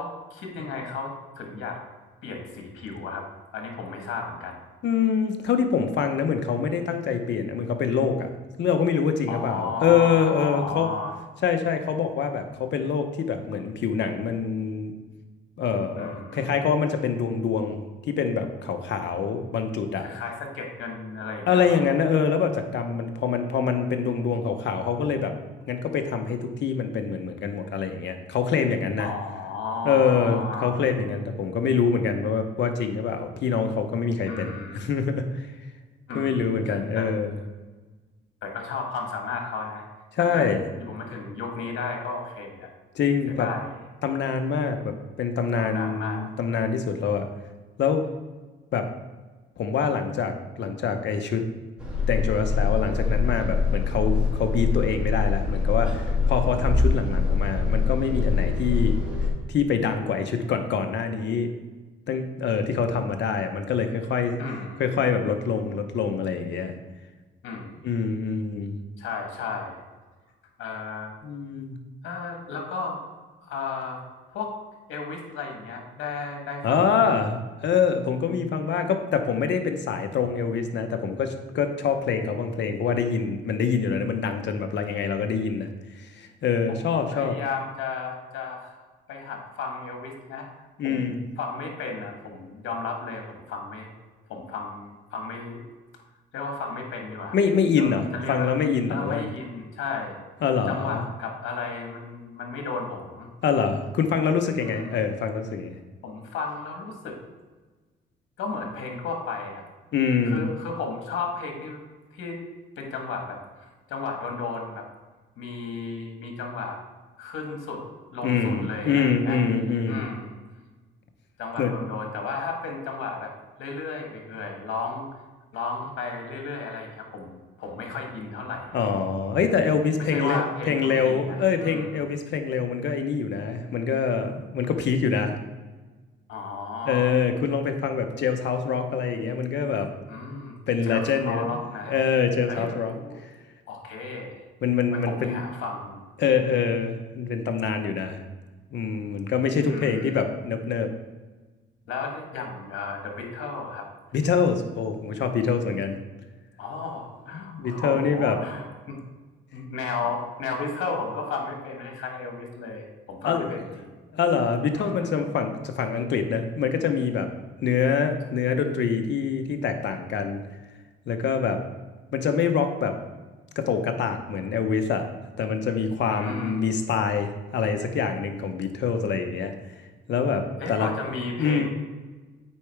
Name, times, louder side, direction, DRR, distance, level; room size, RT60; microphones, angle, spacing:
voice 1, 0.0-1.8 2.2-3.3 3.5-4.6 9.3-11.2 16.0-16.5 19.9-21.8 29.0-30.8 34.3-34.9 36.1-36.4 36.7-37.2 38.4-39.9 40.2-40.5 40.8-42.7 43.4-43.7 44.8-45.0 45.6-46.2 64.4-64.8 67.4-67.7 69.0-69.8 70.6-71.1 72.0-73.0 73.4-74.5 74.9-76.8 86.7-86.8 87.1-93.9 94.3-95.7 96.3-97.4 97.8-98.6 98.9-100.2 100.7-103.3 104.6-105.0 106.0-107.2 108.4-109.6 110.2-111.8 112.1-112.5 112.8-114.8 115.4-116.8 117.2-117.8 118.1-119.4 119.9-120.3 121.4-123.3 123.6-125.1 125.5-128.7 130.1-131.9 136.3-137.1 140.1-140.6 140.8-142.0 142.5-143.2 143.7-144.4 144.9-146.0 149.7-150.2 151.9-153.9 156.6-159.0 159.5-163.7 164.7-165.2 176.0-176.6 180.6-181.7, left 4 dB, 85° left, 2 dB, 1.4 m, -33 dB
voice 2, 4.8-8.3 8.6-10.9 11.4-14.9 15.6-20.0 21.5-25.3 25.7-29.1 29.8-35.5 36.1-37.3 40.1-40.6 42.9-43.5 44.0-47.3 47.8-48.0 48.7-48.9 49.6-51.4 52.1-58.9 59.5-61.5 62.1-64.4 64.8-66.7 67.8-68.8 71.2-71.8 76.6-85.7 85.9-87.3 90.8-91.2 97.3-99.3 100.4-101.0 103.4-105.8 109.9-110.5 118.2-120.1 121.6-121.7 128.7-135.3 136.8-139.9 140.7-141.6 141.9-142.9 144.6-145.4 146.2-148.2 148.7-150.9 154.1-156.0 157.3-158.4 163.3-163.5 164.1-167.3 167.6-170.4 171.1-171.6 172.1-173.0 173.6-175.1 175.4-179.5 180.1-180.9 181.4-181.7, left 6 dB, 65° left, 7 dB, 0.9 m, -25 dB
sound 1, 51.8-59.3, left 5 dB, 5° right, 2.1 m, -23 dB
8.3 x 4.7 x 3.4 m, 1.3 s
cardioid pair, 90°, 20 cm